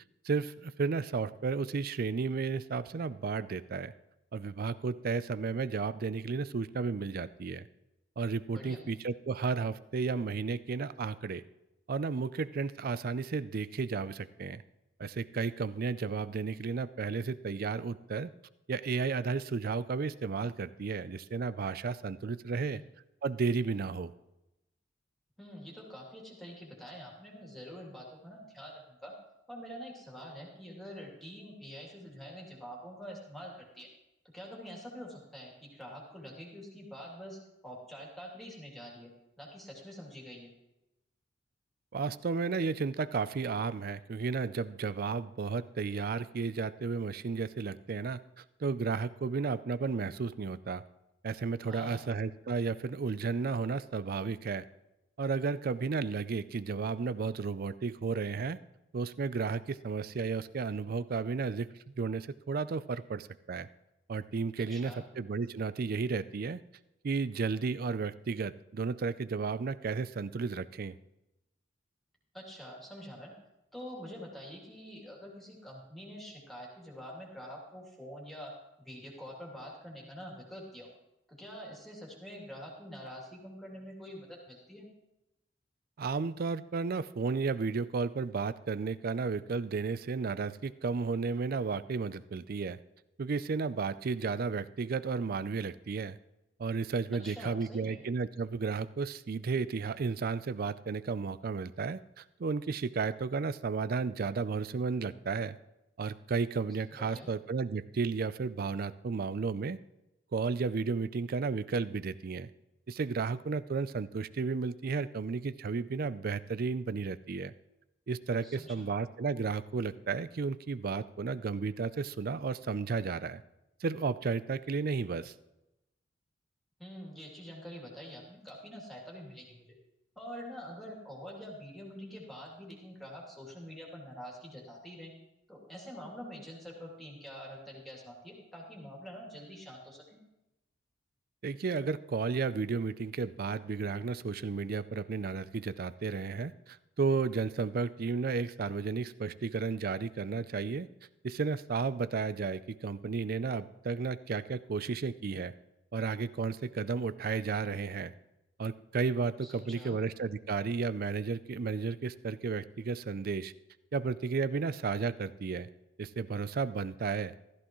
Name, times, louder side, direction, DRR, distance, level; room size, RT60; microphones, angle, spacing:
voice 1, 0.2-3.9 4.3-7.7 8.2-11.4 11.9-14.6 15.0-18.3 18.7-22.8 23.2-24.1 41.9-50.8 51.2-54.7 55.2-58.6 58.9-63.7 64.1-66.6 67.0-70.9 86.0-92.8 93.2-96.2 96.6-105.6 106.0-109.8 110.3-112.5 112.9-117.5 118.1-123.4 123.8-125.3 141.4-150.9 151.2-155.5 155.9-158.1 158.6-163.5 163.9-165.7 166.0-167.3, right 4 dB, 50° right, 16 dB, 0.4 m, -33 dB
voice 2, 8.5-8.8 22.5-22.8 25.4-29.1 29.5-33.9 34.3-39.1 39.4-40.5 51.6-52.0 64.7-65.0 72.3-73.3 73.7-80.9 81.3-84.9 97.2-98.0 106.9-107.3 118.4-118.9 126.8-129.7 130.2-135.1 135.5-140.2 159.4-160.0, equal, ahead, -3 dB, 2.7 m, -46 dB
15.0 x 13.5 x 3.1 m, 0.92 s
head